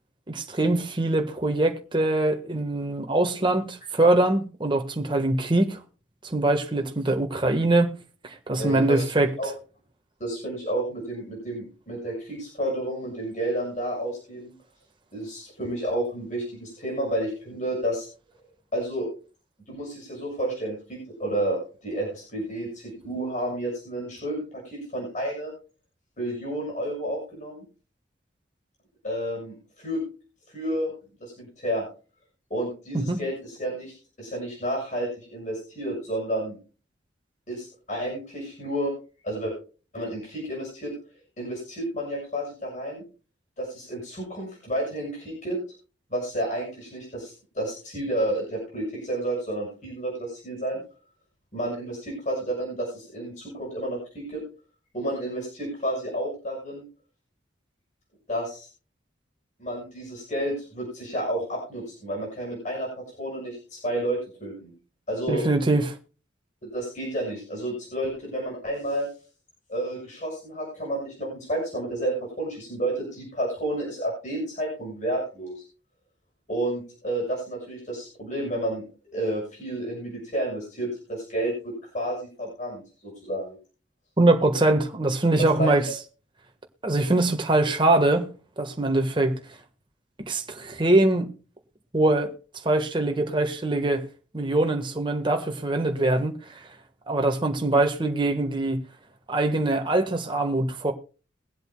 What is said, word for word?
extrem viele Projekte im Ausland fördern und auch zum Teil den Krieg, zum Beispiel jetzt mit der Ukraine, dass im Ja, das finde ich Endeffekt, auch, das finde ich auch mit dem, mit dem, mit der Kriegsförderung und den Geldern da ausgeben, ist für mich auch ein wichtiges Thema, weil ich finde, dass, also du musst es ja so vorstellen, Fried oder die S P D, C D U haben jetzt ein Schuldenpaket von einer Billion Euro aufgenommen ähm, für, für das Militär. Und dieses mhm, Geld ist ja nicht, ist ja nicht nachhaltig investiert, sondern ist eigentlich nur, also wenn man in Krieg investiert, investiert man ja quasi da rein, dass es in Zukunft weiterhin Krieg gibt, was ja eigentlich nicht das, das Ziel der, der Politik sein sollte, sondern Frieden sollte das Ziel sein. Man investiert quasi darin, dass es in Zukunft immer noch Krieg gibt, und man investiert quasi auch darin, dass man dieses Geld wird sich ja auch abnutzen, weil man kann mit einer Patrone nicht zwei Leute töten. Also definitiv. das geht ja nicht. Also das bedeutet, wenn man einmal äh, geschossen hat, kann man nicht noch ein zweites Mal mit derselben Patrone schießen. Bedeutet, die Patrone ist ab dem Zeitpunkt wertlos. Und äh, das ist natürlich das Problem, wenn man äh, viel in Militär investiert. Das Geld wird quasi verbrannt, sozusagen. hundert Prozent. Und das finde ich Was auch immer, meinst ex also ich finde es total schade, dass im Endeffekt extrem hohe zweistellige, dreistellige Millionensummen dafür verwendet werden, aber dass man zum Beispiel gegen die eigene Altersarmut vor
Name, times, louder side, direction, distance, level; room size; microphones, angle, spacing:
voice 1, 0.3-5.8 6.3-7.9 8.5-9.3 32.9-33.2 65.3-65.9 84.2-85.8 86.8-88.3 88.6-89.3 90.3-91.3 91.9-92.3 92.6-94.0 94.3-96.4 97.1-98.8 99.3-100.9, right 2 dB, 25° right, 1.4 m, -23 dB
voice 2, 8.6-9.5 10.2-14.5 15.1-18.1 18.7-19.1 19.7-25.5 26.2-27.6 29.0-30.0 30.5-30.9 31.2-31.8 32.5-36.6 37.5-38.9 39.2-39.5 39.9-40.9 41.4-43.0 43.6-45.6 46.1-50.8 51.5-54.4 54.9-56.8 58.3-58.7 59.6-64.7 65.1-65.4 66.6-69.1 69.7-75.6 76.5-83.6 85.6-85.9, right 1 dB, 40° left, 6.8 m, -31 dB
22.5 x 8.0 x 2.3 m
head